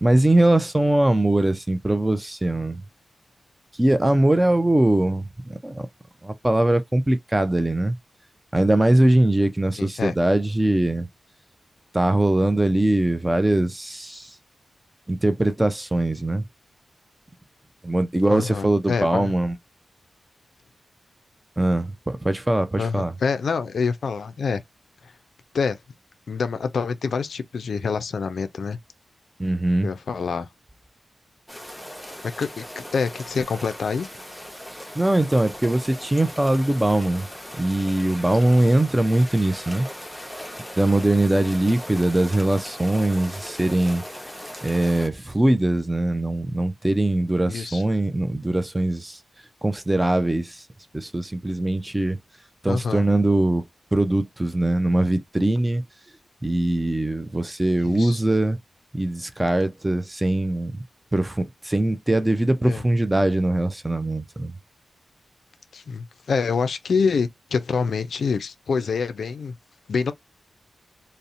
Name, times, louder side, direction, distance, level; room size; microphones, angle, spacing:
voice 1, 0.0-2.8 3.8-5.9 6.2-8.0 8.5-11.1 11.9-14.3 15.1-16.4 17.8-19.6 21.6-23.1 29.4-29.9 34.9-37.3 37.6-39.9 40.8-44.0 44.6-49.2 49.6-50.6 50.9-52.2 52.6-53.6 53.9-55.8 56.4-58.6 58.9-60.7 61.1-64.5, right 1 dB, 15° right, 0.4 m, -21 dB
voice 2, 9.8-10.1 18.3-19.3 22.8-24.6 25.0-25.1 25.5-25.8 26.3-28.8 29.8-30.5 32.4-34.1 47.5-47.8 52.7-53.0 57.8-58.2 62.6-62.8 65.7-69.6 69.9-70.1, left 5 dB, 70° left, 0.3 m, -26 dB
sound 1, 31.5-45.1, equal, ahead, 0.8 m, -39 dB
2.6 x 2.0 x 2.5 m
cardioid pair, 70°, 0 cm